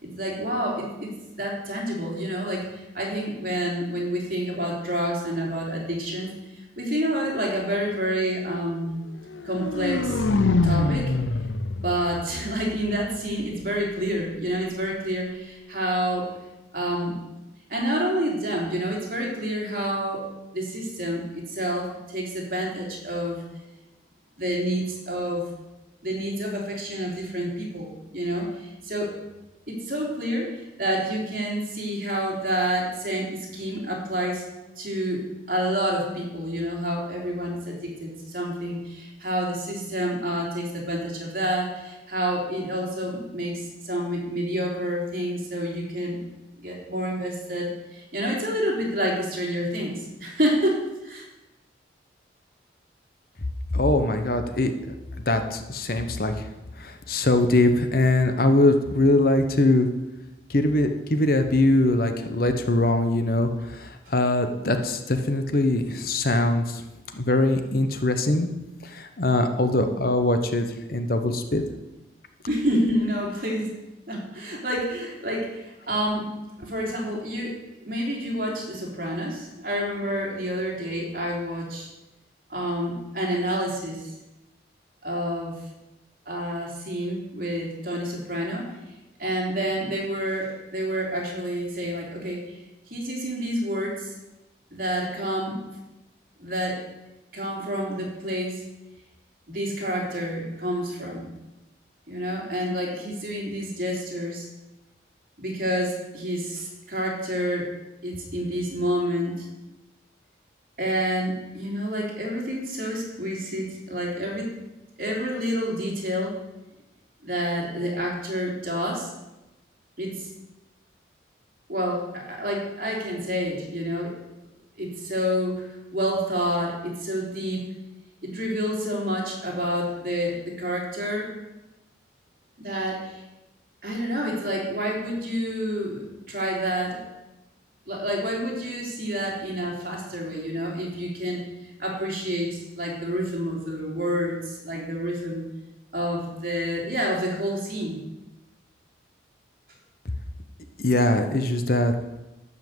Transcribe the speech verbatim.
It's like wow, it, it's that tangible, you know. Like I think when when we think about drugs and about addictions, we think about it like a very very um, complex topic, but like in that scene it's very clear, you know, it's very clear how um, and not only them, you know, it's very clear how the system itself takes advantage of the needs of the needs of affection of different people, you know. So it's so clear that you can see how that same scheme applies to a lot of people, you know, how everyone is addicted to something, how the system uh, takes advantage of that, how it also makes some me- mediocre things so you can get more invested. You know, it's a little bit like Stranger Things. Oh my god, it that seems like so deep, and I would really like to give it give it a view like later on. You know, uh, that's definitely sounds very interesting. Uh, although I'll watch it in double speed. No, please. like like um for example, you maybe you watch The Sopranos. I remember the other day I watched um an analysis of a scene with Tony Soprano, and then they were they were actually saying like, okay, he's using these words that come that come from the place this character comes from, you know, and like he's doing these gestures because his character is in this moment, and you know, like everything's so exquisite, like every every little detail that the actor does, it's well, I- like I can say it, you know, it's so well thought, it's so deep, it reveals so much about the the character that I don't know. It's like why would you try that? Li- Like why would you see that in a faster way? You know, if you can appreciate like the rhythm of the words, like the rhythm of the yeah of the whole scene. Yeah, it's just that.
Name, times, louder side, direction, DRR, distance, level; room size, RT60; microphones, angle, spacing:
voice 1, 0.0-9.0 9.4-10.3 10.6-11.1 11.7-16.3 16.7-17.2 17.7-20.2 20.5-23.4 24.4-25.4 26.0-29.2 29.7-34.4 34.8-46.2 46.6-51.3 72.5-73.7 74.1-76.3 76.6-81.9 82.5-84.1 85.0-85.5 86.2-88.7 89.2-92.6 92.9-94.1 94.7-95.6 96.4-96.8 97.3-98.6 99.5-101.3 102.1-104.5 105.4-107.7 108.0-109.5 110.8-114.5 115.0-116.3 117.2-119.1 120.0-120.3 121.7-124.1 124.8-127.7 128.2-131.3 132.6-133.2 133.8-137.0 137.9-145.4 145.9-148.0, equal, 50° right, -1 dB, 3.2 m, -28 dB
sound 1, 9.3-13.3, left 3 dB, 90° left, 0.7 m, -25 dB
voice 2, 53.7-54.7 55.3-56.5 56.8-59.9 60.5-66.8 67.1-68.5 68.8-71.6 150.8-151.9, left 2 dB, 50° left, 8 dB, 1.0 m, -22 dB
12.0 x 5.6 x 7.9 m, 0.99 s
head